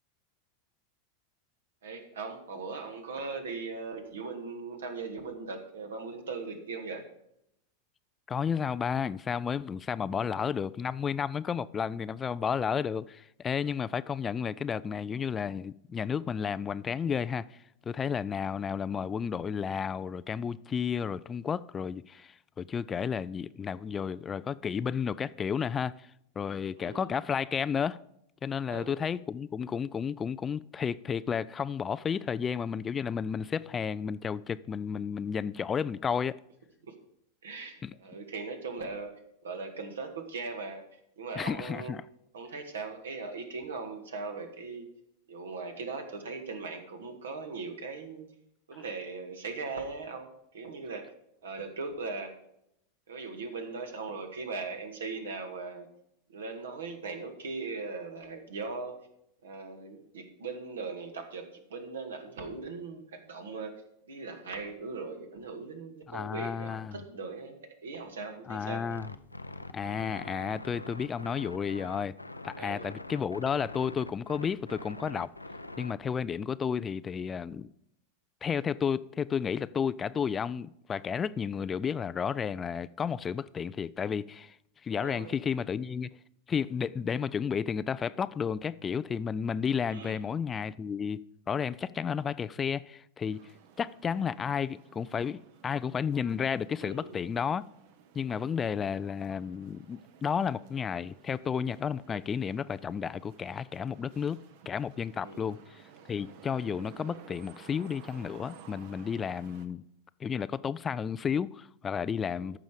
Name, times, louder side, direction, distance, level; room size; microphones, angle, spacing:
voice 1, 1.8-7.0 26.8-27.1 28.7-29.0 36.8-37.0 37.4-42.0 42.3-44.9 45.3-48.3 48.7-51.1 51.4-52.3 53.1-55.9 56.3-59.0 59.4-63.8 64.1-68.8 72.6-72.9 84.9-85.4 89.9-90.2 96.8-97.2 105.2-105.5 112.3-112.5, right 4 dB, 65° right, 1.8 m, -39 dB
voice 2, 8.3-26.1 26.4-28.0 28.4-36.4 37.8-37.9 41.4-41.8 66.1-67.0 68.5-69.1 69.7-72.1 72.4-75.3 75.8-77.7 78.4-84.6 84.8-86.1 86.5-91.2 91.5-97.7 98.1-104.4 104.7-105.8 106.1-109.8 110.2-112.6, left 7 dB, 20° left, 0.3 m, -32 dB
sound 1, 68.9-75.9, left 2 dB, 85° left, 0.6 m, -44 dB
sound 2, 93.3-109.7, right 7 dB, 50° right, 1.1 m, -55 dB
14.0 x 6.2 x 5.0 m
figure-of-eight pair, 90°, 0 cm